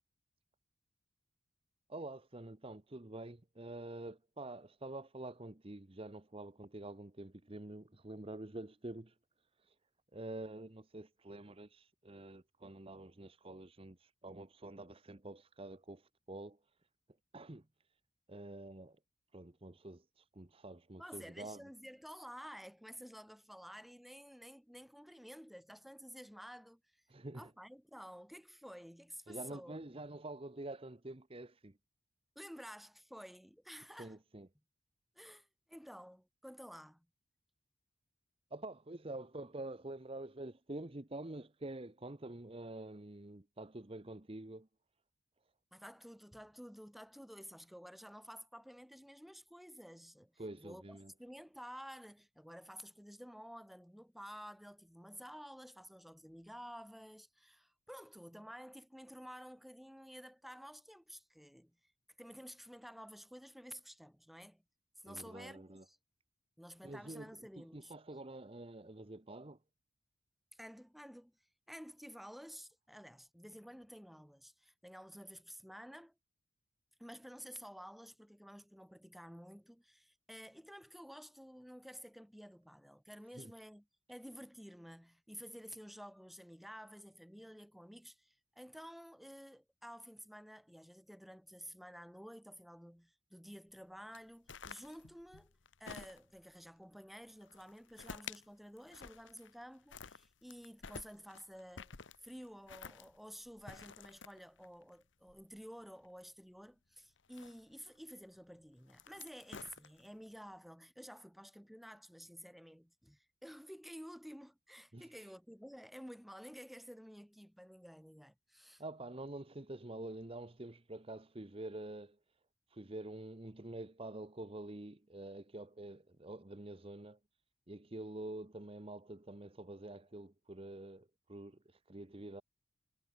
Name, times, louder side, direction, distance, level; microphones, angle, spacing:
voice 1, 1.9-9.2 9.6-9.7 10.1-16.6 17.3-17.7 18.3-19.0 19.3-21.6 27.1-27.5 29.3-31.8 34.0-34.5 38.5-44.7 50.4-51.1 65.1-65.8 66.8-67.3 67.6-69.6 83.3-83.5 114.9-115.3 118.8-122.2 122.7-127.2 127.7-132.4, right 2 dB, 30° right, 1.0 m, -47 dB
voice 2, 21.0-27.0 27.3-29.8 32.4-34.2 35.2-37.1 45.7-61.8 62.2-64.6 65.0-66.0 66.6-67.9 70.5-71.3 71.7-76.1 77.0-95.5 95.8-101.9 102.2-118.8, equal, ahead, 3.9 m, -52 dB
sound 1, 94.1-96.5 97.4-98.5 98.8-99.6 99.9-106.1 107.2-108.0 108.7-110.3, left 5 dB, 65° left, 1.0 m, -51 dB
head